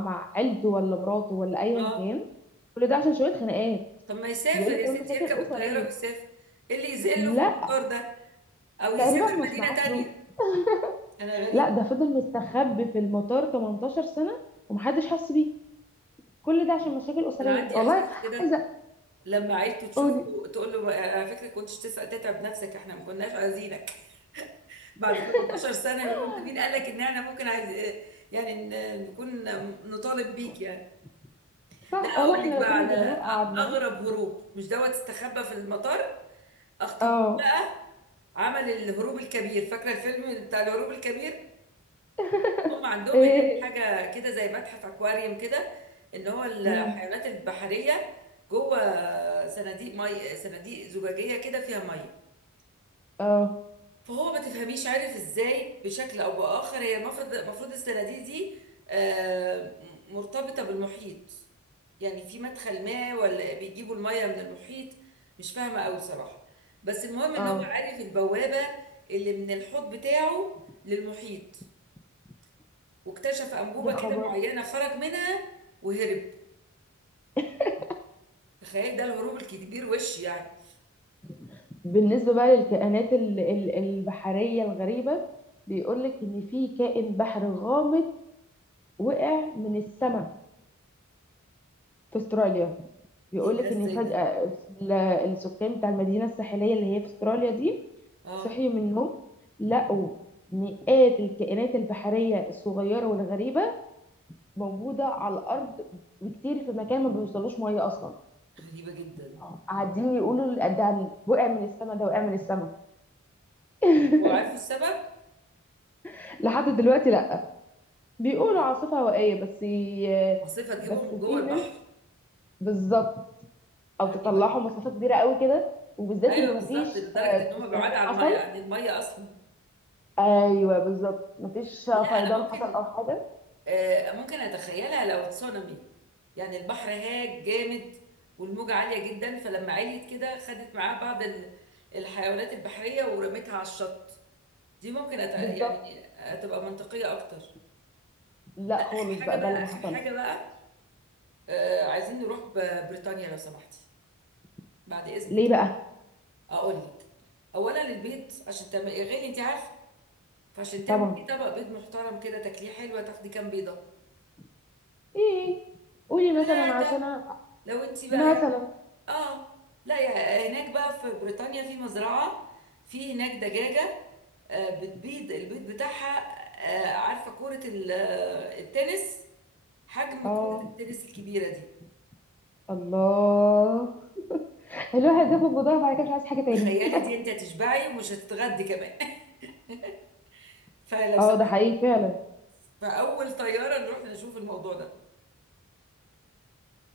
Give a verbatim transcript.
مع عيلته والّا مراته والّا أيًا آه. كان، كل ده عشان شوية خناقات، طب ما يسافر ويقول لِك يا هو ستي مشاكل يركب الطيارة أسرية. ويسافر، إيه اللي يذلّه في لأ. المطار ده؟ أو تقريبًا يسافر مش مدينة معاه فلوس. تانية. أنا لأ غريبة. ده فضل مستخبي في المطار تمنتاشر سنة وما حدش حس بيه، كل ده عشان مشاكل أنا أسرية، عندي والله إحساس كده عايزة لمّا عيلته قولي. تشوفه تقول له على فكرة ما كنتش تس تتعب نفسك إحنا ما كناش عايزينك. بعد تمنتاشر سنة يقولوا أنت مين قال لك إن إحنا ممكن عايز يعني ن نكون نطالب بيك يعني. لأ صح، والله أقول لِك إحنا لو بقى كنا على زماننا أ قعدنا أغرب هروب، مش دوّة استخبى في المطار، أخطبوط آه. بقى عمل الهروب الكبير، فاكرة الفيلم بتاع الهروب الكبير؟ هم عندهم هناك آآ حاجة كده زي متحف aquarium كده، إن هو إمم. الحيوانات البحرية جوّه صناديق مَيّة صناديق زجاجية كده فيها مَيّة. آه. فهو ما تفهميش عرف إزاي بشكل أو بآخر هي المفروض المفروض الصناديق دي آآ م مرتبطة بالمحيط، يعني في مدخل ما والّا بيجيبوا المَيّة من المحيط، مش فاهمة أوي بصراحة، بس المهم إن هو آه. عارف البوابة اللي من الحوض بتاعه للمحيط. واكتشف يا أنبوبة كده خبر! معيّنة خرج منها وهرب. تخيّلي ده الهروب الكبير وِش يعني. بالنسبة بقى للكائنات ال ال البحرية الغريبة، بيقول لِك إن في كائن بحري غامض وقع من السما. في أستراليا، بيقول إيه ده لِك إن إزاي ده؟ فجأة ال السكان بتاع المدينة الساحلية اللي هي في أستراليا دي، آه. صحيوا من النوم لقوا مئات الكائنات البحرية الصغيرة والغريبة موجودة على الأرض وكتير في مكان ما بيوصلوش مَيّة أصلًا. غريبة جدًا. آه، قاعدين يقولوا ال ده وقع من السما، ده وقع من السما. وعرفوا السبب؟ لحد دلوقتي لأ، بيقولوا عاصفة هوائية بس ي عاصفة بس تجيبهم من جوّه في ناس البحر. بالضبط، أو غريبة تطلّعهم جدًا. مسافة كبيرة أوي كده، وبالذات أيوه إن ما بالضبط، فيش لدرجة إن هم طوفان بعاد عن المَيّة حصل. عن المَيّة أصلًا. أيوه بالضبط، ما فيش لأ أنا فيضان حصل ممكن أو حاجة. آآ ممكن أتخيّلها لو تسونامي، يعني البحر هاج جامد والموجة عالية جدًا، فلمّا عِليت كده خدت معاها بعض ال الحيوانات البحرية ورمتها على الشط، دي ممكن أت بالضبط. يعني هتبقى منطقية أكتر. لأ لأ آخر خالص حاجة بقى، ده اللي بقى، ما آخر حصلش. حاجة بقى آآ عايزين نروح ب بريطانيا لو سمحتِ. بعد ليه إذنِك. بقى؟ أقول لِك، أولًا البيض عشان تعملي غالي أنتِ عارفة، فعشان تعملي طبعًا. طبق بيض محترم كده تاكليه حلو هتاخدي كام بيضة؟ إيه، قولي مثلًا تلاتة عشان أ لو أنتِ بقى مثلًا. آه، لأ ي هناك بقى في بريطانيا في مزرعة، في هناك دجاجة آآ بتبيض البيض بتاعها آآ عارفة كورة ال التنس، حجم كورة آه. التنس الكبيرة دي. الله! الواحد ياخد بيضاية وبعد كده مش عايز حاجة تاني. تخيّلي دي أنتِ هتشبعي ومش هتتغدي كمان. فلو آه، ده سمحتِ حقيقي فعلًا. في أول طيارة نروح نشوف الموضوع ده.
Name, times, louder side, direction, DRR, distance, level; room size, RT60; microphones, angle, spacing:
voice 1, 0.0-2.2 2.8-3.8 4.5-5.9 7.2-7.7 9.0-10.0 10.4-10.9 11.5-14.4 14.7-15.5 16.4-18.6 20.0-20.2 25.1-25.6 26.0-26.4 31.9-33.7 37.0-37.4 42.2-42.7 43.1-43.6 46.7-46.9 53.2-53.5 67.4-67.6 73.8-74.3 77.4-77.7 81.5-81.6 81.8-85.2 85.7-88.0 89.0-90.3 92.1-92.7 93.3-97.7 98.4-99.2 99.6-100.1 100.5-103.7 104.6-105.7 106.2-108.1 109.4-112.7 113.8-114.4 116.0-117.4 118.2-120.4 120.8-121.6 122.6-123.1 124.0-125.6 126.0-126.9 127.1-127.4 127.7-128.4 130.2-133.2 145.4-145.7 148.6-150.0 155.3-155.7 160.9-161.2 165.1-165.5 166.1-167.2 168.1-168.7 180.2-180.7 182.7-183.9 184.3-184.4 184.7-187.0 191.2-192.2, left 1 dB, 10° left, 4 dB, 0.5 m, -25 dB
voice 2, 4.1-6.2 6.7-8.0 8.8-10.1 11.2-11.6 17.4-17.9 18.2-18.4 19.2-24.0 24.3-27.9 28.3-30.8 31.8-36.1 36.8-37.7 38.3-41.4 42.7-43.3 43.6-45.7 46.1-48.1 48.5-52.1 54.1-58.5 58.9-61.1 62.0-64.9 65.4-66.3 66.8-68.7 69.1-70.5 70.8-71.4 73.0-75.4 75.8-76.2 78.6-80.5 93.4-94.1 98.2-98.5 108.6-109.4 114.2-115.0 120.6-121.7 124.1-124.2 126.3-129.3 131.9-132.8 133.7-135.8 136.4-137.8 138.4-141.5 141.9-143.9 144.8-147.4 148.8-150.4 151.5-153.6 154.9-155.4 156.5-156.9 157.5-159.6 160.6-163.8 166.3-166.9 167.6-168.4 169.1-169.4 169.8-172.3 172.9-173.9 174.5-179.1 179.9-181.6 186.5-189.2 189.4-189.9 190.3-190.5 190.9-191.3 192.8-194.9, right 2 dB, 60° right, 5 dB, 1.5 m, -30 dB
16.0 x 5.5 x 4.3 m, 0.84 s
head